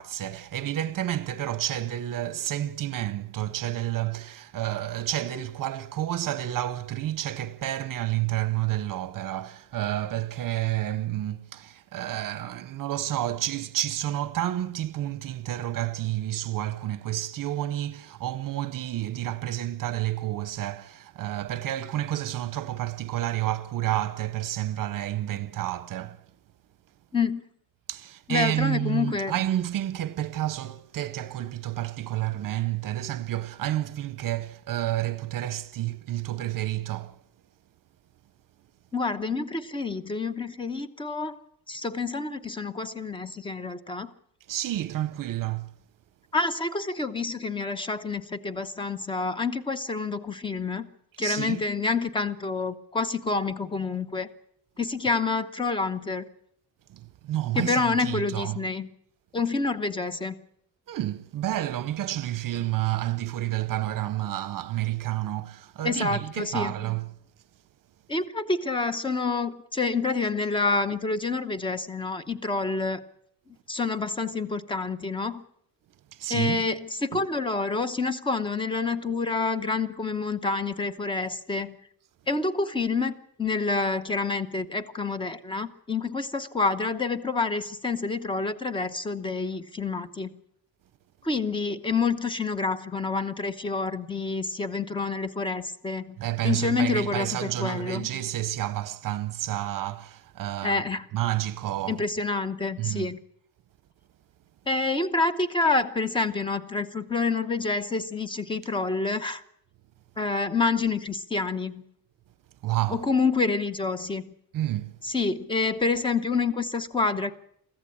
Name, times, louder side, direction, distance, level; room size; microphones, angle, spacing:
voice 1, 0.0-26.2 27.9-37.2 44.5-45.7 51.2-51.6 56.9-58.6 60.9-67.2 76.1-76.6 77.1-77.2 96.2-100.8 101.1-102.0 102.8-103.1 112.6-113.1 114.5-115.0, right 13 dB, 55° right, 0.8 m, -30 dB
voice 2, 27.1-27.5 28.3-29.3 38.9-41.4 41.7-44.1 46.3-50.9 51.2-54.3 54.8-56.2 57.5-58.9 59.3-60.3 65.8-66.7 68.1-73.0 73.7-75.4 76.3-81.8 82.3-83.1 83.4-90.3 91.2-96.2 96.4-98.1 100.6-101.0 101.9-103.2 104.7-109.4 110.2-111.8 112.9-114.2 115.0-117.3, left 3 dB, 15° left, 0.9 m, -28 dB
23.5 x 15.0 x 8.6 m
cardioid pair, 170°, 38 cm